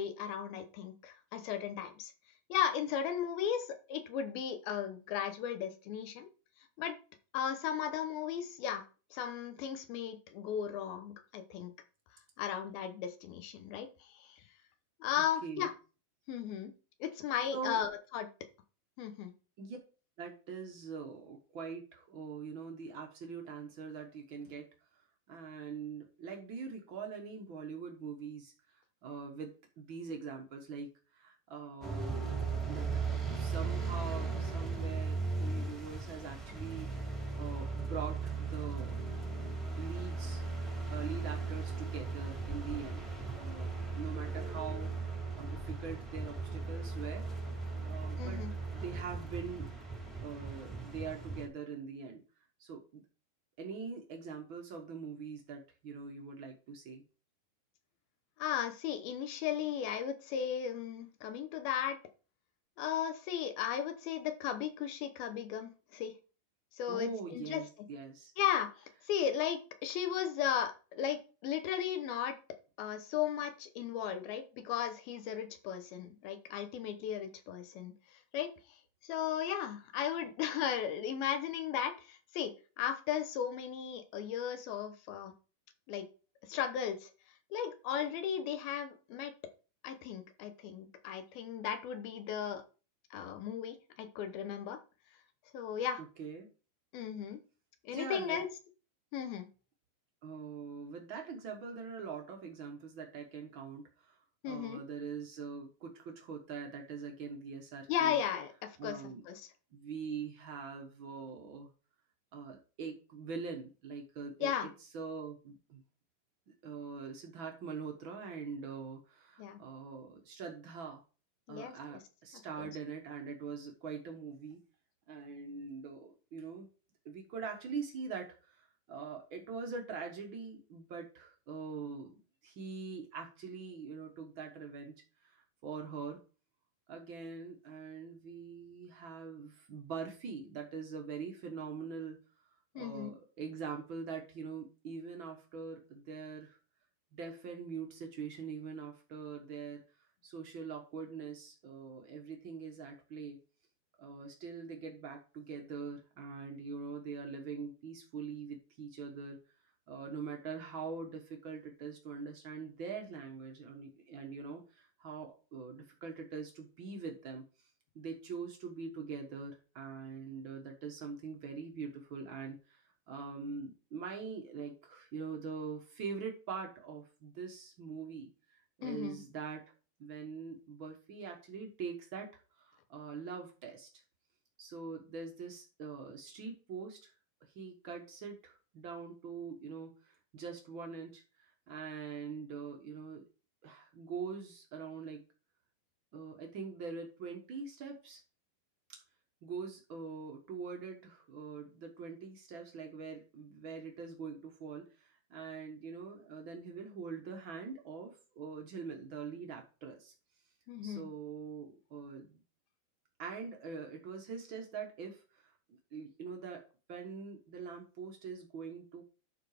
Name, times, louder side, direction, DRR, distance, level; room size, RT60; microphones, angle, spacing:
voice 1, 0.0-2.1 2.5-6.3 6.8-7.0 7.3-8.8 9.1-11.7 12.4-14.4 15.0-15.7 16.3-16.7 17.0-18.3 19.0-19.3 48.2-48.5 58.4-62.0 62.8-66.1 66.8-67.6 68.4-72.3 72.8-77.9 78.3-78.5 79.0-82.5 82.8-85.3 85.9-86.1 86.5-87.1 87.5-89.3 89.8-92.6 93.1-94.8 95.5-96.0 96.9-97.4 97.8-98.5 99.1-99.5 104.4-104.8 107.9-109.4 114.4-114.7 119.4-119.6 121.5-121.7 122.6-122.7 142.8-143.2 178.8-179.2 210.7-211.1, left 9 dB, 85° left, 8 dB, 2.9 m, -36 dB
voice 2, 15.2-15.7 17.5-17.8 19.6-19.8 20.2-24.7 25.3-28.5 29.0-32.2 32.7-36.9 37.3-39.0 39.8-40.4 40.9-43.0 43.4-44.9 45.4-47.2 47.7-48.4 48.7-49.7 50.2-52.2 52.6-53.0 53.6-57.0 66.9-68.3 96.2-96.5 97.9-98.4 100.2-104.1 104.5-108.2 108.8-109.2 109.7-111.7 112.3-115.8 116.6-121.0 121.5-124.6 125.1-126.7 127.0-128.4 128.9-134.9 135.2-136.2 136.9-142.2 142.7-146.6 147.1-149.8 150.2-153.4 154.0-159.4 159.9-167.4 167.9-179.6 180.0-183.9 184.6-187.1 187.5-193.2 193.6-195.2 196.1-198.2 198.9-199.0 199.4-210.1 210.8-212.4 213.2-215.5 215.9-216.6 216.9-219.0, right 5 dB, 75° right, 2 dB, 1.1 m, -43 dB
sound 1, 31.8-51.5, right 4 dB, ahead, 0.8 m, -37 dB
11.5 x 4.0 x 4.8 m, 0.35 s
omnidirectional pair, 4.2 m